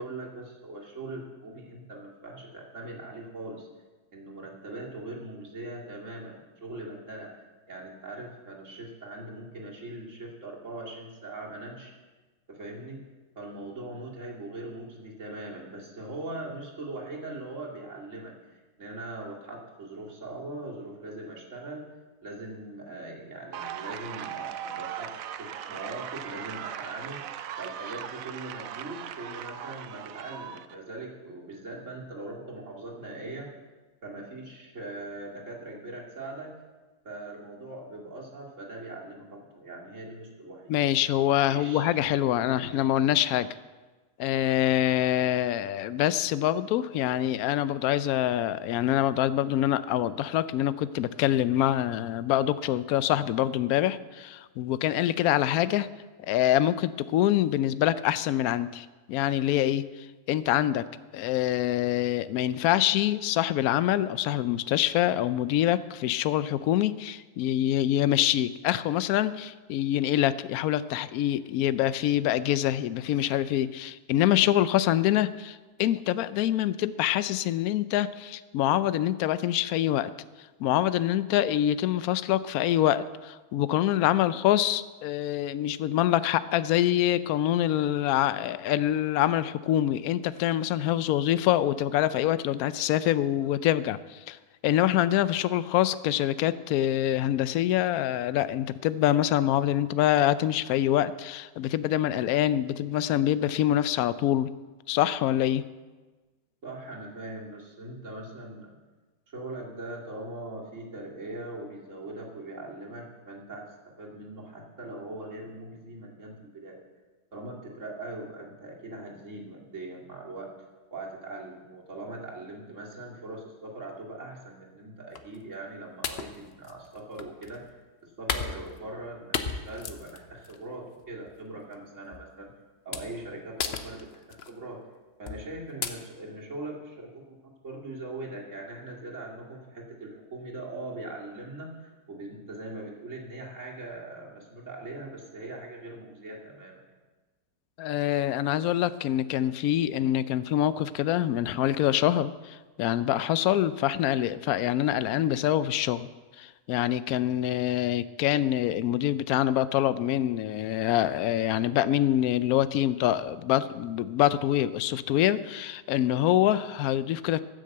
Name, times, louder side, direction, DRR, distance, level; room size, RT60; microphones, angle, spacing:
voice 1, 0.0-3.7 4.1-7.3 7.7-11.9 12.5-13.0 13.4-21.8 22.2-25.1 25.4-27.2 27.6-33.5 34.0-36.5 37.0-40.7 41.5-41.9 42.3-42.9 106.6-108.8 109.3-113.6 114.0-116.8 117.3-120.5 120.9-132.5 132.8-134.8 135.2-137.4 137.6-146.8, right 2 dB, 50° right, -3 dB, 2.7 m, -41 dB
sound 1, 23.5-30.7, right 10 dB, 65° right, 1.0 m, -38 dB
voice 2, 40.7-43.5 44.2-55.9 56.2-59.8 60.3-60.8 61.1-80.1 80.6-94.4 94.6-104.5 104.9-105.6 147.8-156.1 156.4-167.4, left 12 dB, 75° left, 15 dB, 1.0 m, -25 dB
sound 2, 125.1-125.4 126.0-127.6 128.3-129.1 129.3-130.6 131.0-131.3 132.1-132.3 132.9-133.2 133.6-134.5 135.3-135.5 135.8-135.9, left 6 dB, 50° left, 0.9 m, -34 dB
14.0 x 6.4 x 7.8 m, 1.3 s
omnidirectional pair, 1.7 m